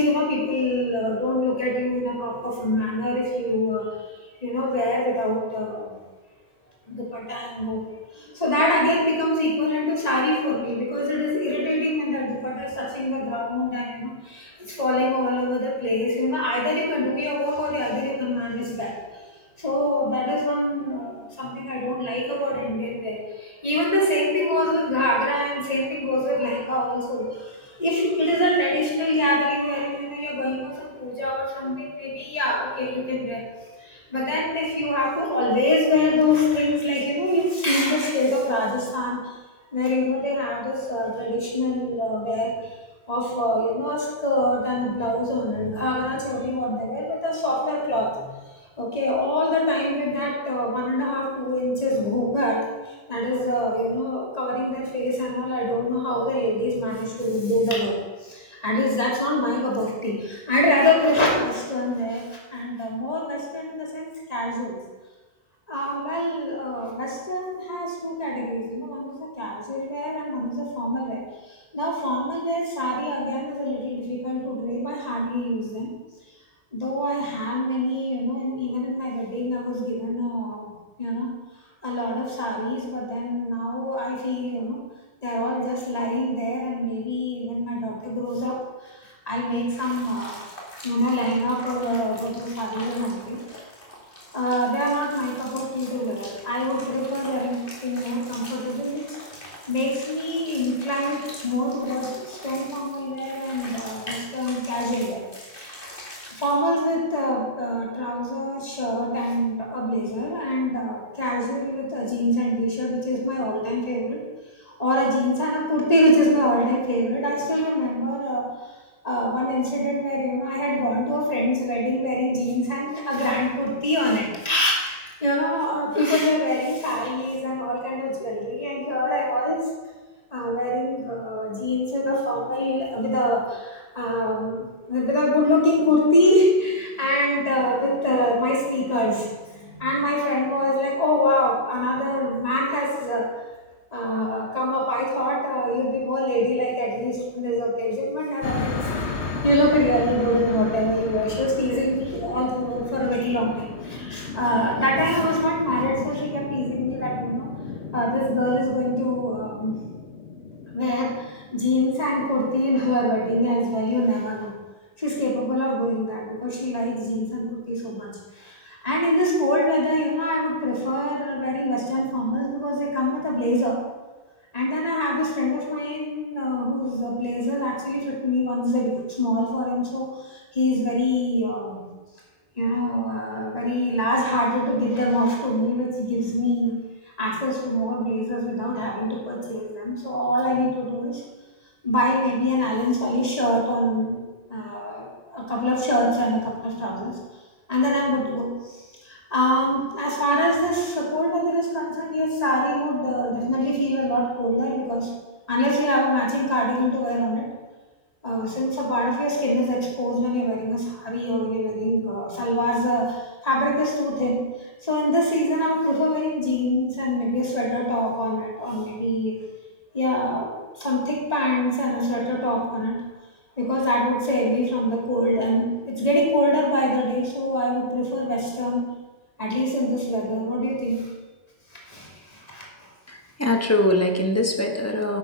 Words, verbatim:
you know people uh, don't look at you in a proper manner if you uh, you know wear without uh, dupatta and bow. So that again becomes equivalent to sari for me because it is irritating when the dupatta is touching the ground and you know it's falling all over the place. You know either you can do your work or either you can manage that. So that is one uh, something I don't like about Indian wear. Even the same thing goes with ghagra and same thing goes with lehenga also. If it is a traditional gathering where you know you're going for some puja or something, maybe yeah, okay, you can wear. But then if you have to always wear those things like you know you've seen the state of Rajasthan where you know they have this uh, traditional uh, wear of uh, you know a skirt and a blouse on it, ghagra choli what they wear with a softer cloth. Okay, all the time with that uh, one and a half two inches bhogat that is uh, you know covering their face and all. I don't know how the ladies manage to do the work. At least that's not my cup of tea. I'd rather prefer Western wear and uh, more Western in the sense casuals. Uh, well, uh, Western has two categories. You know, one is a casual wear and one is a formal wear. Now, formal wear sari again is a little difficult to drape. I hardly use them. Though I have many, you know, and even at my wedding, I was given, uh, you know, a lot of saris. But then now I feel, you know, they're all just lying there, and maybe when my daughter grows up, I'll make some, uh, you know, lehenga for uh, for the sari or something. Uh, they are not my cup of tea to wear. I would prefer wearing something more comfortable. It makes me inclined more towards stone formal wear and uh, western casual wear. Formal with uh, uh, trouser, shirt, and a blazer, and uh, casual with a jeans and t-shirt, which is my all-time favorite, or a jeans and a kurti, which is my all-time favorite. I still remember uh, uh, one incident where you know I had gone to a friend's wedding wearing jeans and a grand kurti on it. You know, uh, people were wearing saris and all kind of jewelry, and here I was uh, wearing uh, jeans with a formal with a um, with a good-looking kurti and uh, with uh, my sneakers. And my friend was like, "Oh wow, another man has uh, uh, come up. I thought uh, you'd be more ladylike at least on this occasion, but uh, you look really good in whatever you wear." She was teasing me all through for a very long time. Uh, that time I was not married, so she kept teasing me that you know uh, this girl is going to um, wear jeans and kurti in her wedding as well. You never know. She's capable of doing that because she likes jeans and kurti so much. And in this cold weather, you know, I would prefer wearing western formals because they come with a blazer. And then I have this friend of mine uh, whose uh, blazer actually fit me once a bit small for him, so he's very, uh, you know, uh, very large-hearted to give them off to me, which gives me access to more blazers without having to purchase them. So all I need to do is buy maybe an Allen Solly shirt on uh, a couple of shirts and a couple of trousers, and then I'm good to go. Um, as far as this cold weather is concerned, yes, sari would uh, definitely feel a lot colder because unless you have a matching cardigan to wear on it, uh, since a part of your skin is exposed when you're wearing a sari or when you're wearing uh, salwars, the fabric is too thin. So in this season, I would prefer wearing jeans and maybe a sweater top on it, or maybe yeah, some thick pants and a sweater top on it because that would save me from the cold. And it's getting colder by the day, so I would prefer western at least in this weather. What do you think? Yeah, true. Like in this weather, uh,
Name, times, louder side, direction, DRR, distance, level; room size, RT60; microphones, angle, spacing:
voice 1, 0.0-3.9 4.4-6.0 6.9-7.8 8.1-19.0 19.6-33.5 33.8-39.2 39.7-42.5 43.1-48.3 48.8-52.7 53.1-58.0 58.2-64.8 65.7-71.2 71.7-75.9 76.7-81.4 81.8-84.8 85.2-88.6 89.0-90.4 90.8-93.4 94.3-99.2 99.7-105.2 105.5-106.0 106.3-114.2 114.8-118.4 119.0-129.7 130.3-139.3 139.6-143.3 143.9-149.1 149.4-157.5 157.9-159.8 160.7-164.6 165.0-173.8 174.5-181.9 182.6-186.7 187.2-191.2 191.8-194.2 194.5-197.2 197.7-198.5 199.0-205.1 205.5-207.5 208.2-213.2 213.4-214.4 214.8-219.4 219.9-223.0 223.6-228.9 229.4-231.1 231.9-232.9, left 1 dB, 35° left, -3 dB, 3.0 m, -24 dB
sound 1, 89.7-106.7, left 1 dB, 50° left, 2.8 m, -43 dB
sound 2, 148.4-162.7, left 4 dB, 70° left, 1.4 m, -34 dB
voice 2, 233.1-235.2, left 1 dB, 15° left, 4 dB, 1.1 m, -22 dB
11.0 x 8.0 x 5.7 m, 1.3 s
omnidirectional pair, 1.2 m